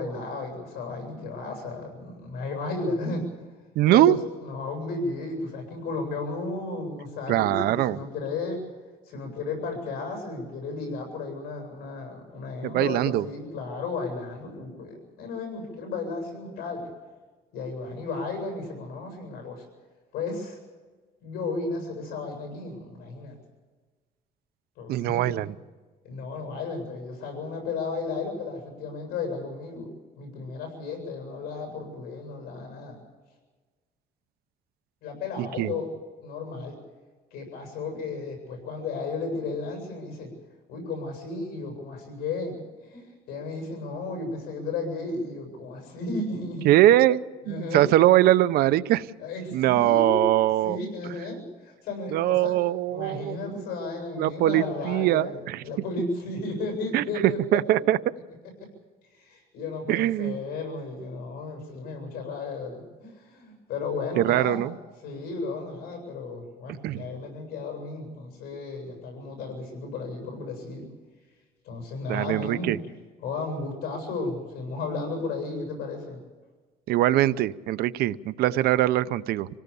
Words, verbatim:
Ah, itu só aí que passa, mas imagina. ¿No? No, hombre, tú sabes que en Colombia uno no sabe si, si Claro, no quiere, si no quiere parquearse, si quiere ligar por ahí una, una, una es hembra o algo bailando. así, claro, bailando. Tú, pues, ven, ven, tú quieres bailar así y tal. Y ahí van y bailan y se conocen y la cosa. Pues yo vine a hacer esa vaina aquí, imagínate. Y no Entonces, bailan. no, no baila. Entonces yo saco una pelada a bailar y la pelada efectivamente baila conmigo. Mi primera fiesta, yo no hablaba portugués, no hablaba nada. La ¿Y pelada, qué? yo, normal. ¿Qué pasó? Que después cuando ya yo le tiré el lance, me dice, uy, ¿cómo así? Y yo, ¿cómo así qué? Y ella me dice, no, yo pensé que tú eras gay. Y yo, ¿cómo así? ¿Qué? O sea, Ajá. solo bailan los maricas. Ay, sí, No, sí, ajá. O sea, no, o sea, no, imagínate esa vaina, a mí la me da policía. rabia, la policía, literal. Y yo no puede ser, marica, no, sí, me da mucha rabia. Pero Qué bueno, raro, ya, ¿no? sí, bro, nada, pero bueno, ya me tengo que ir a dormir, entonces ya está como tardecito por aquí, por Brasil. Entonces, nada, Dale, Enrique. men, oa, un gustazo, seguimos hablando por ahí, ¿qué te parece? Igualmente, Enrique, un placer haber hablado contigo.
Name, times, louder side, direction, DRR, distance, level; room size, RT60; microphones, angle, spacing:
voice 1, 0.0-3.3 3.9-8.6 9.0-16.9 17.5-19.6 20.1-20.6 21.2-23.4 24.8-25.4 26.0-29.9 30.2-33.0 35.0-35.9 36.2-36.8 37.3-40.3 40.7-42.6 42.9-46.7 47.4-47.9 49.2-50.3 50.6-52.6 52.9-57.8 58.6-58.7 59.1-64.6 65.0-70.9 71.6-73.0 73.2-76.2, left 3 dB, 80° left, 4 dB, 7.8 m, -34 dB
voice 2, 3.8-4.2 7.3-8.0 12.6-13.2 24.9-25.5 35.4-35.7 46.6-49.1 49.5-50.8 52.1-53.4 54.2-55.6 56.9-57.0 57.5-58.0 59.9-60.4 64.2-64.8 66.8-67.0 72.1-72.8 76.9-79.5, right 14 dB, 75° right, 15 dB, 0.7 m, -22 dB
26.0 x 17.5 x 7.0 m, 1.3 s
cardioid pair, 145°, 16 cm